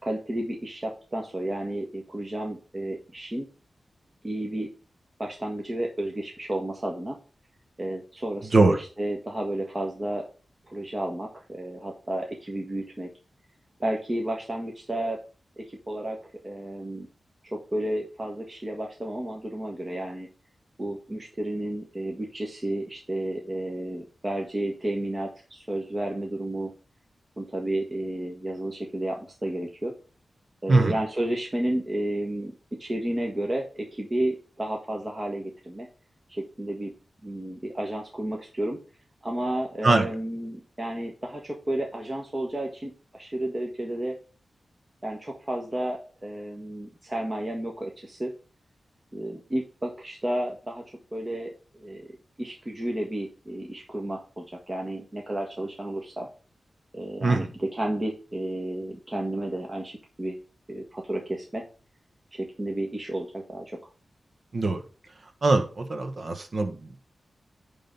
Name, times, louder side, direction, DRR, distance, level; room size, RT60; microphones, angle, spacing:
voice 1, 0.0-3.5 4.2-4.7 5.2-7.2 7.8-10.3 10.7-13.1 13.8-15.2 15.6-16.2 16.4-17.1 17.4-20.3 20.8-26.7 27.4-29.9 30.6-32.5 32.8-35.9 36.3-36.9 37.2-38.8 39.2-44.1 45.0-48.3 49.1-50.8 51.1-52.1 52.4-56.3 56.9-60.4 60.7-61.6 62.3-63.7, right 1 dB, 25° right, 0 dB, 1.5 m, -32 dB
voice 2, 65.4-67.0, right 3 dB, 50° right, 6 dB, 1.4 m, -22 dB
10.0 x 3.8 x 5.4 m, 0.37 s
wide cardioid pair, 95°, 0 cm